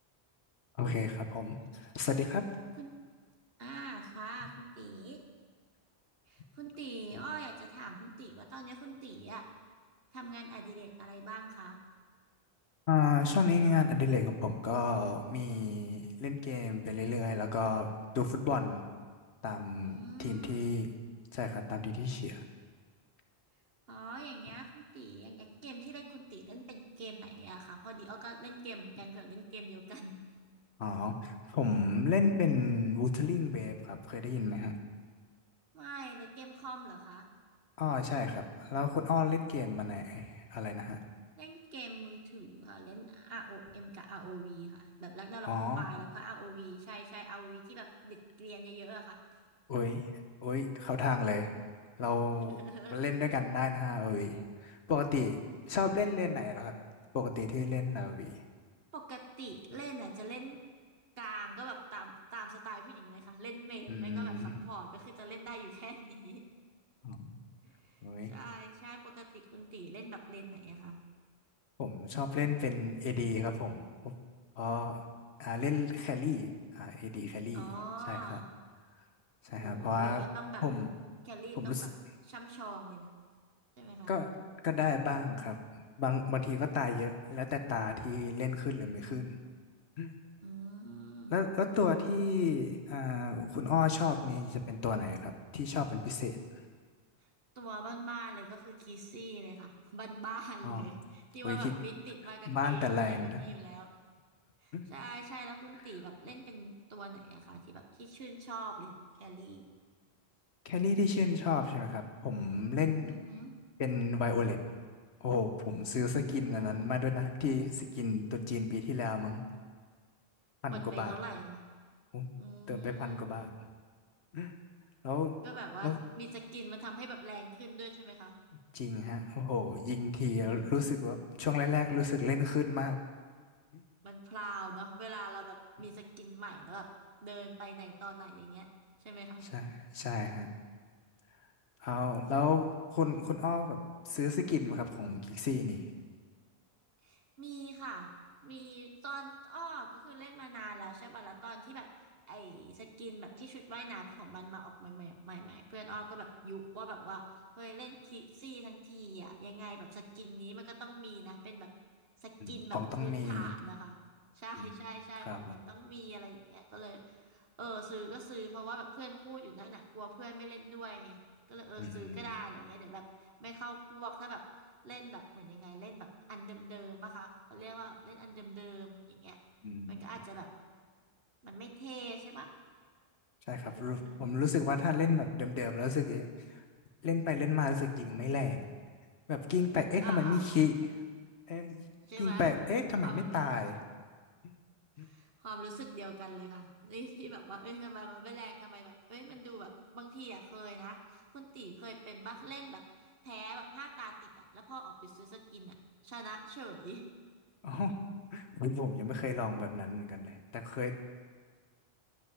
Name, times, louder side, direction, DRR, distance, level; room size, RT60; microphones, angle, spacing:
voice 1, 0.8-2.4 12.9-17.9 18.1-18.8 19.4-20.9 21.3-22.4 30.8-34.7 37.8-41.0 45.5-45.9 49.7-50.0 50.4-51.5 52.0-52.6 52.9-55.4 55.7-56.7 57.1-58.3 63.9-64.6 67.0-67.4 68.0-68.3 71.8-74.1 74.6-75.0 75.4-76.5 76.7-77.6 78.1-78.4 79.4-80.2 80.6-80.9 81.6-81.8 84.1-84.3 84.6-85.6 86.0-89.3 90.0-90.1 91.3-96.4 100.6-100.8 101.4-101.6 102.5-103.4 104.7-104.8 110.6-113.1 113.8-114.6 115.2-119.4 120.6-121.2 122.1-122.3 122.7-123.5 124.3-124.5 125.0-125.3 125.8-126.0 128.7-133.0 133.7-133.8 139.5-140.5 141.8-143.8 144.0-145.8 162.4-163.5 164.6-164.7 165.3-165.6 171.8-172.2 179.6-179.9 183.5-186.3 186.5-186.6 187.0-188.7 189.3-190.7 191.5-191.8 192.2-193.7 194.4-194.6 195.0-195.1 207.6-208.0 208.3-210.9, left 5 dB, 85° left, 6 dB, 1.2 m, -32 dB
voice 2, 3.6-5.2 6.3-9.5 10.1-11.8 19.8-20.8 23.9-30.2 35.7-37.3 41.4-49.2 52.3-52.9 55.7-55.9 58.9-60.6 61.2-64.4 64.6-66.4 67.6-68.0 68.3-71.0 77.5-78.5 79.6-80.6 81.2-81.9 82.2-83.1 83.8-84.1 90.4-91.4 97.6-103.9 104.6-108.9 109.2-109.6 113.1-113.5 116.4-116.9 120.7-121.6 122.4-123.6 125.4-128.3 130.3-130.8 134.0-136.8 137.2-138.6 139.0-139.5 147.0-148.1 148.4-151.9 152.3-161.7 162.2-164.0 164.3-171.2 171.5-174.4 174.8-179.4 179.9-180.5 181.4-182.5 183.6-184.2 190.0-190.7 192.0-192.5 193.0-193.6 195.0-205.7 206.0-207.0, right 3 dB, 65° right, 4 dB, 1.4 m, -45 dB
11.5 x 5.8 x 9.1 m, 1.5 s
omnidirectional pair, 1.1 m